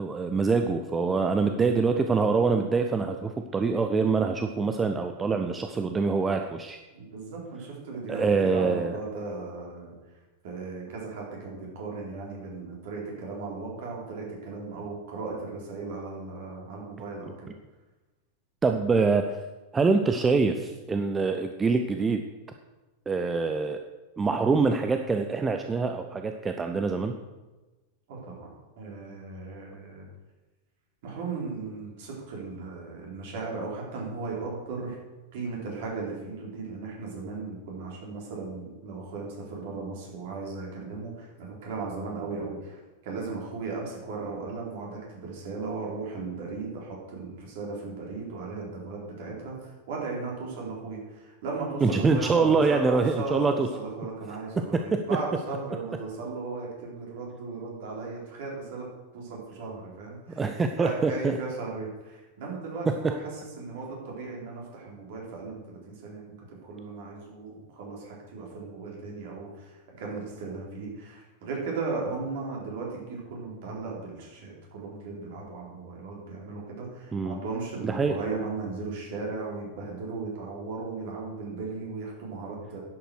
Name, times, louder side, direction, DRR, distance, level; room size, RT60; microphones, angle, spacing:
voice 1, 0.0-6.8 8.1-8.9 18.6-19.4 19.7-22.2 23.1-23.8 24.2-27.1 51.8-53.7 54.9-55.0 60.4-61.4 77.1-77.4 77.8-78.1, right 4 dB, 15° right, 6 dB, 0.7 m, -25 dB
voice 2, 1.4-1.7 6.9-9.9 10.4-17.3 28.1-28.5 28.8-30.1 31.0-35.0 35.3-58.9 59.1-60.5 60.8-63.1 63.6-66.3 66.7-82.8, right 3 dB, 50° right, -2 dB, 4.2 m, -36 dB
10.5 x 8.0 x 6.5 m, 1.1 s
figure-of-eight pair, 90°, 0 cm